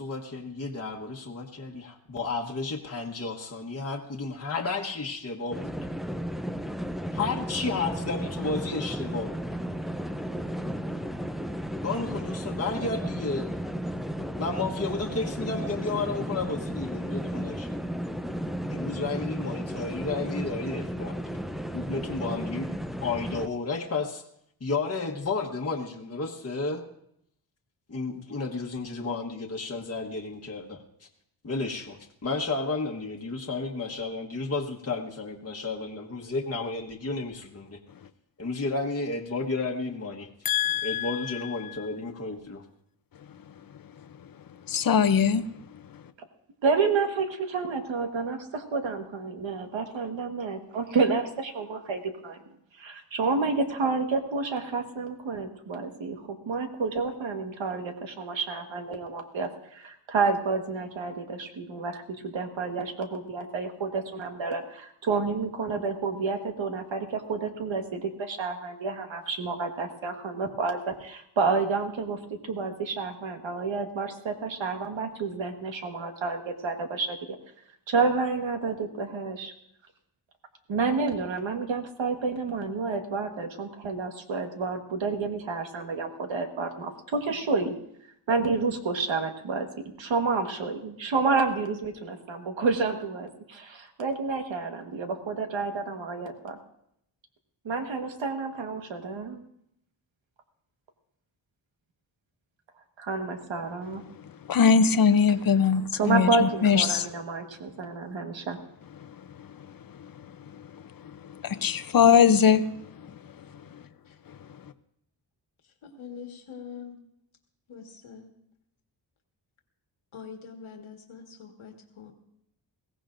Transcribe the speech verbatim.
صحبت کردی، یه درباره صحبت کردی با اورج پنجاه ثانیه هر کدوم، همش اشتباه بود. هر چی حرف زدی تو بازی اشتباه بود. گاه میکن دوستان برگرد دیگه. من مافیا بودم تکس میدم میگم بیا منو بکنم بازی دیگه. یادتون باشه امروز رای میدیم مانیتاری رای میدید آقای ادوارد، دوتون با هم دیگه آیدا اورک پس یار ادوارده مانی جون، درسته؟ این اینا دیروز اینجوری با هم دیگه داشتن زرگری میکردن. ولش کن، من شهروندم دیگه. دیروز فهمید من شهروندم، دیروز باز زودتر میفهمید من شهروندم. روز یک نمایندگی رو نمیسوزوندی. امروز یه رای میدید ادوارد، یه رای میدید مانی. ادوارد رو جلو مانیتاری میکنید رو سایه. ببین من فکر میکنم اعتماد به نفس خودم پایینه، بعد فهمیدم نه اعتماد به نفس شما خیلی پایینه. شما مگه تارگت مشخص نمیکنین تو بازی؟ خب ما کجا بفهمیم تارگت شما شهرونده یا مافیاست تا از بازی نکردیدش بیرون؟ وقتی تو دفاعیش به هویتای خودتون هم داره توهین میکنه، به هویت دو نفری که خودتون رسیدید به شهروندی همافشی مقدسیان خانم فائزه با آیدام که گفتید تو بازی شهروند. آقای ادوارد سه تا شهروند بعد تو ذهن شما تارگت زده باشه دیگه، چرا رأی ندادید بهش؟ من نمیدونم، من میگم سایت بین مانی و ادوارده، چون پلاس رو ادوارد بوده دیگه میترسم بگم خود ادوارد مافت. تو که شویی، من دیروز کشتم تو بازی، شما هم شویی، شما هم دیروز میتونستم بکشم تو بازی ولی نکردم دیگه، با خودت رای دادم آقای ادوارد. من هنوز ترمم تموم شده خانم سارا؟ پنج ثانیه ببند. تو من باید میخورم اینا مایک میزنن همیشه. اوکی فائزه. چالشم واسه آیدا بعد از من صحبت کن.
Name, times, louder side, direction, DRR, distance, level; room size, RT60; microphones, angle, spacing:
voice 1, 0.0-5.7 7.1-9.4 11.8-13.5 14.4-17.8 18.7-21.2 21.7-24.2 24.6-26.8 27.9-31.1 31.4-37.8 38.4-40.3 40.8-42.6, left 3 dB, 30° left, 0 dB, 1.3 m, -32 dB
sound 1, 5.5-23.5, equal, ahead, 0.5 m, -34 dB
voice 2, 40.4-41.4 41.6-41.8 44.7-45.5 104.2-107.1 109.0-109.6 109.9-112.7 113.0-113.1 113.7-113.8, left 7 dB, 50° left, 13 dB, 0.7 m, -23 dB
voice 3, 46.6-52.4 52.8-77.4 77.9-79.5 80.7-87.7 88.3-89.7 90.0-96.6 97.6-99.4 103.0-104.0 105.9-108.6, right 4 dB, 75° right, 5 dB, 1.5 m, -29 dB
voice 4, 115.8-117.0 117.7-118.3 120.1-122.1, left 6 dB, 85° left, 2 dB, 1.8 m, -44 dB
21.5 x 16.5 x 2.6 m, 0.75 s
wide cardioid pair, 115°, 47 cm